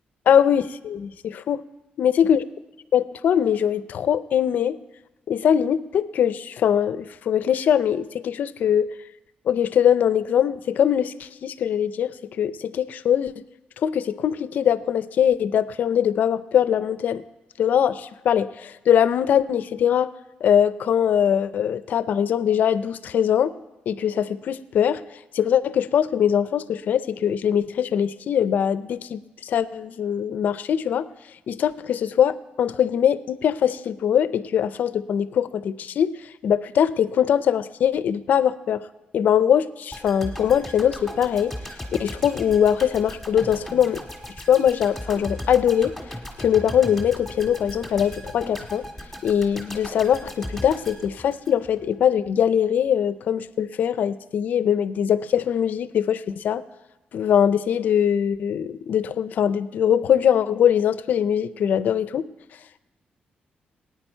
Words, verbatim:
Ah oui, c'est c'est fou. Mais tu sais que je je sais pas de toi, mais j'aurais trop aimé. Et ça, limite, peut-être que je... Enfin, il faut réfléchir, mais c'est quelque chose que... Ok, je te donne un exemple. C'est comme le ski, ce que j'allais dire, c'est que c'est quelque chose... Je trouve que c'est compliqué d'apprendre à skier et d'appréhender, de ne pas avoir peur de la montagne. De... Oh, je sais plus parler. De la montagne, et cetera. euh, quand tu as, par exemple, déjà douze treize ans et que ça fait plus peur. C'est pour ça que je pense que mes enfants, ce que je ferais, c'est que je les mettrais sur les skis euh, bah, dès qu'ils savent euh, marcher, tu vois, histoire que ce soit, entre guillemets, hyper facile pour eux et qu'à force de prendre des cours quand t'es petit, et bah, plus tard, t'es content de savoir skier et de pas avoir peur. Et bah, en gros, je- enfin, pour moi, le piano, c'est pareil. Et je trouve, ou après, ça marche pour d'autres instruments, mais tu vois, moi, j'ai- enfin, j'aurais adoré que mes parents me mettent au piano, par exemple, à l'âge de trois quatre ans, et de savoir que plus tard, c'était facile, en fait, et pas de galérer euh, comme je peux le faire, à essayer, même avec des applications de musique, des fois, je fais ça, enfin, d'essayer de, de, trou- enfin, de, de reproduire, en gros, les instruments des musiques que j'adore et tout.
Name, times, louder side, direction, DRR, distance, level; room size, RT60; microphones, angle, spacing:
voice 1, 0.3-1.6 2.0-2.4 2.9-4.8 5.3-8.9 9.5-13.4 13.8-17.2 17.6-20.1 20.4-23.5 23.9-25.0 25.3-31.1 31.5-36.1 36.4-38.8 39.1-41.5 42.0-44.0 44.5-45.9 46.4-48.8 49.2-56.6 57.1-62.3, left 9 dB, 60° left, 15 dB, 0.5 m, -22 dB
sound 1, 39.9-51.9 52.2-52.4, left 1 dB, ahead, 1.6 m, -37 dB
19.0 x 9.6 x 4.4 m, 1.0 s
wide cardioid pair, 165°, 3 cm